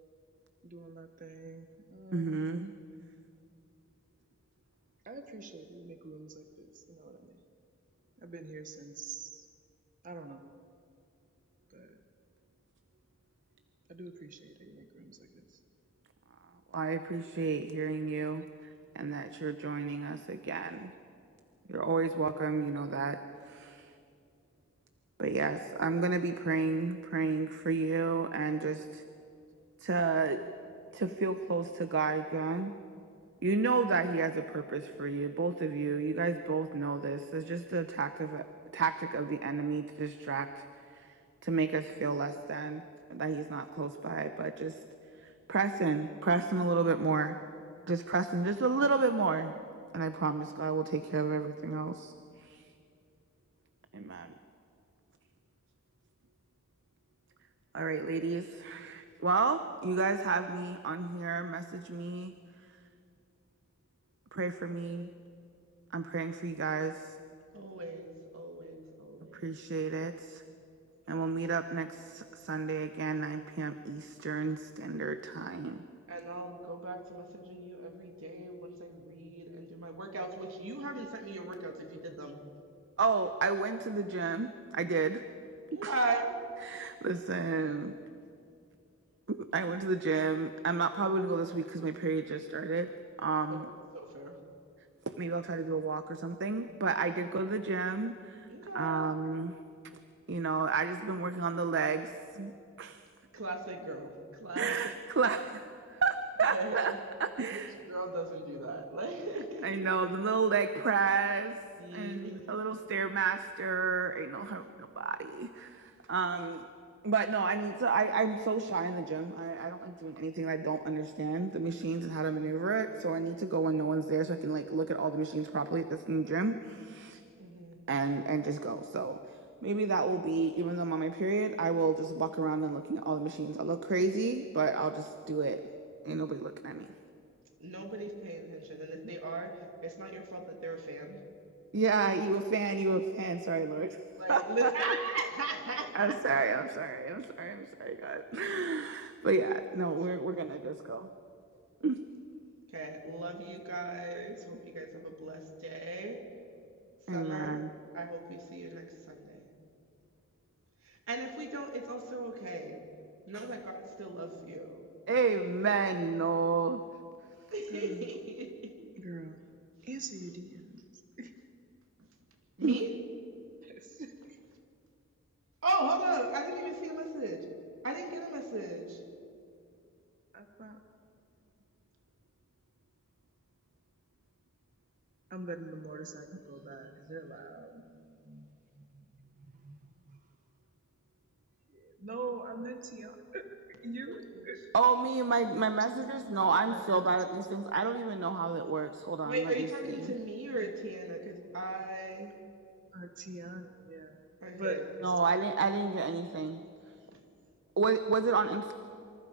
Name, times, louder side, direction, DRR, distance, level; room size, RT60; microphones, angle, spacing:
voice 1, 0.6-2.4 5.0-7.4 8.2-9.4 10.0-10.4 11.7-12.0 13.9-15.6 167.7-168.1 169.0-169.4 169.8-170.8 171.2-171.3 173.6-174.4 180.3-180.8 185.3-190.2 191.7-193.5 193.8-194.6 195.8-196.9 197.3-197.4 202.9-204.2 204.6-205.6 207.1-207.3, right 3 dB, 40° right, 7 dB, 1.1 m, -45 dB
voice 2, 2.1-2.7 16.7-18.7 18.9-20.9 21.7-23.2 23.4-23.9 25.2-29.0 29.8-30.4 30.9-32.7 33.4-38.4 38.7-40.6 40.9-41.1 41.4-42.8 43.1-44.8 45.2-47.4 47.9-49.5 49.9-52.1 52.4-52.6 53.9-54.3 57.7-62.3 64.3-65.1 65.9-67.2 69.3-70.4 71.1-75.8 83.0-85.2 85.8-85.9 86.6-87.9 89.3-92.9 93.2-93.7 95.1-98.5 98.7-99.5 100.3-102.5 102.8-103.0 104.6-105.6 105.9-106.9 107.2-107.7 109.6-111.6 111.9-116.7 117.0-127.2 127.9-135.6 136.0-136.9 141.7-144.0 144.3-144.7 145.9-151.1 151.8-152.0 157.1-157.7 163.3-163.4 165.1-166.8 172.6-172.8 194.7-199.7 200.0-200.1 205.0-206.6 207.8-208.7, right 4 dB, 60° right, 10 dB, 0.8 m, -31 dB
voice 3, 67.5-69.5 76.1-82.4 85.7-86.4 93.5-93.6 93.9-94.4 98.5-99.3 103.3-104.7 105.3-105.4 106.5-107.0 107.5-109.7 111.8-112.6 114.5-114.9 127.4-127.8 137.6-141.2 144.2-146.2 150.1-150.7 152.7-156.2 157.1-157.7 157.9-159.5 160.8-162.8 163.3-165.0 167.5-168.7 172.6-172.9 175.6-177.5 177.8-179.0 194.1-194.5 199.2-202.4 204.4-204.9 207.1-207.2, right 2 dB, 85° right, 4 dB, 2.6 m, -37 dB
26.5 x 25.0 x 5.0 m, 2.5 s
head